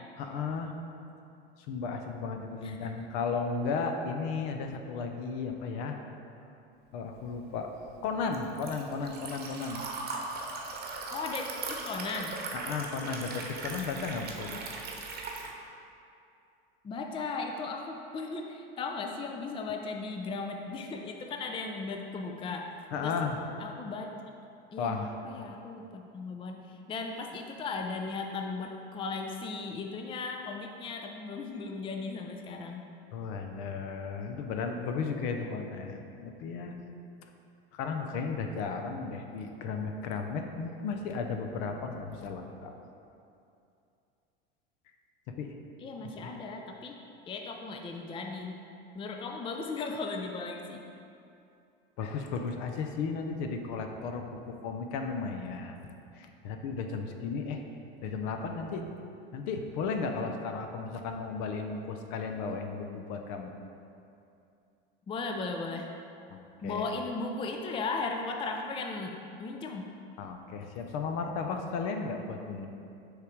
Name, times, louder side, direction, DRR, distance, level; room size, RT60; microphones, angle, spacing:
voice 1, 0.2-0.7 1.7-6.0 6.9-7.7 8.0-9.8 12.7-14.6 22.9-23.4 24.8-25.1 25.5-25.6 33.1-36.7 37.7-42.7 45.4-45.5 46.2-46.3 52.0-55.8 56.1-57.6 58.0-58.8 59.3-63.5 66.3-66.8 70.2-72.7, left 5 dB, 60° left, 4 dB, 0.7 m, -34 dB
Liquid, 7.2-15.5, right 3 dB, 35° right, 1.0 m, -39 dB
voice 2, 11.1-12.4 16.8-22.7 23.0-23.2 23.6-24.2 24.7-32.9 45.8-47.0 47.3-48.6 48.9-50.8 65.1-65.9 66.6-69.9, left 3 dB, 20° left, 3 dB, 0.4 m, -37 dB
6.5 x 3.2 x 5.0 m, 2.6 s
hypercardioid pair, 90°, 29 cm